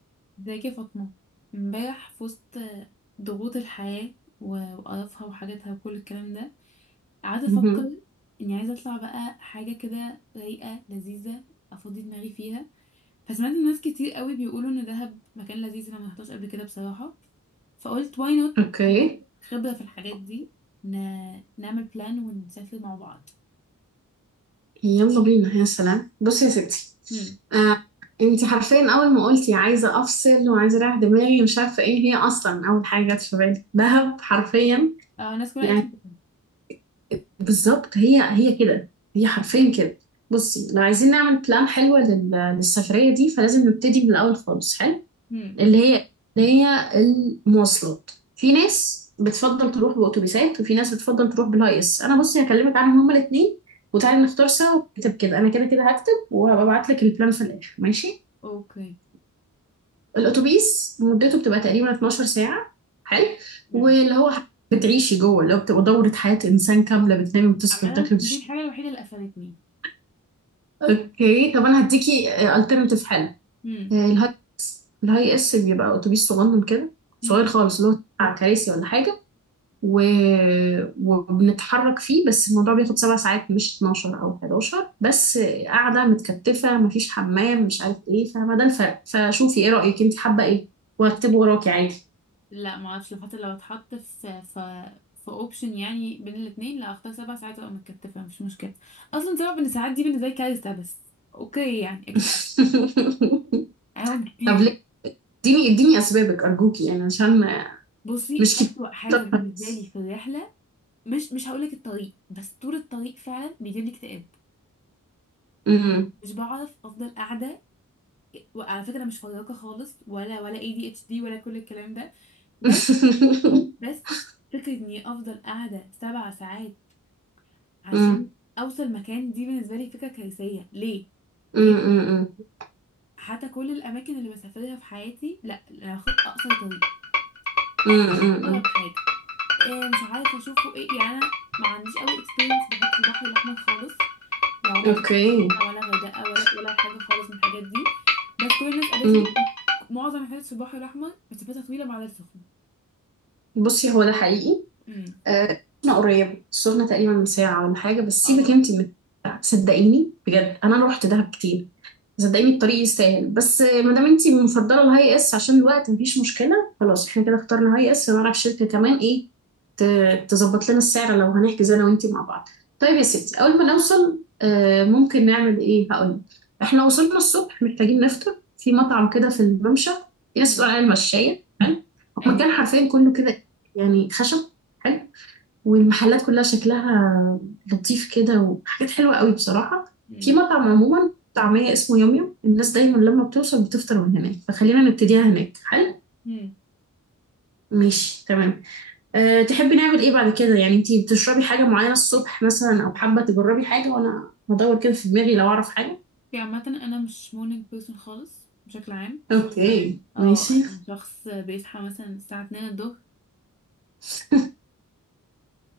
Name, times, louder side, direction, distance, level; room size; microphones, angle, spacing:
voice 1, 0.4-1.1 1.5-2.9 3.2-4.1 4.4-6.5 7.2-8.0 8.4-11.4 11.8-12.6 13.3-17.1 17.8-18.5 18.9-19.1 19.4-20.5 20.8-23.2 27.1-27.3 35.2-35.8 36.0-36.2 45.3-45.6 54.0-54.1 58.4-59.0 63.7-64.0 67.7-69.6 73.6-73.9 77.2-77.5 92.5-95.0 95.3-100.9 101.3-102.4 104.0-104.7 108.0-110.5 111.1-114.3 116.2-117.6 118.3-122.8 123.8-124.0 124.5-126.7 127.8-128.3 128.6-131.0 131.5-131.7 133.2-136.8 137.9-138.0 138.4-138.9 139.6-141.3 141.6-143.9 144.6-145.0 145.3-148.0 148.4-149.4 149.9-152.4 154.9-155.2 158.2-158.5 180.4-180.7 182.2-182.5 190.1-190.4 196.3-196.5 206.3-208.3 208.7-209.2 210.1-213.0, left 1 dB, 20° left, 0.5 m, -32 dB
voice 2, 7.5-7.8 18.6-19.1 24.8-26.8 27.5-27.7 28.2-34.9 35.6-35.8 37.4-38.8 39.1-39.9 40.3-45.0 45.6-46.0 46.4-48.0 48.4-53.6 53.9-58.1 60.1-62.7 63.1-64.4 64.7-68.4 70.8-73.3 73.9-74.3 74.6-74.7 75.0-76.9 77.3-79.2 79.8-90.7 91.0-92.0 102.1-103.7 104.5-104.7 105.4-107.8 108.4-108.7 109.1-109.2 115.7-116.1 122.6-123.7 124.1-124.2 127.9-128.2 131.5-132.3 137.8-138.6 144.8-145.6 146.4-146.5 149.0-149.3 153.6-154.6 155.3-155.5 155.8-158.9 159.2-161.7 162.2-169.2 169.8-172.5 172.8-176.2 176.6-178.4 178.7-180.0 180.4-181.3 181.6-181.8 182.2-183.3 183.7-184.5 184.8-185.3 185.6-189.9 190.2-191.1 191.4-196.0 197.7-206.0 209.3-210.7 214.0-214.5, right 4 dB, 50° right, 0.5 m, -18 dB
sound 1, 136.1-149.8, left 3 dB, 50° left, 0.8 m, -23 dB
3.0 x 2.2 x 2.2 m
wide cardioid pair, 55°, 34 cm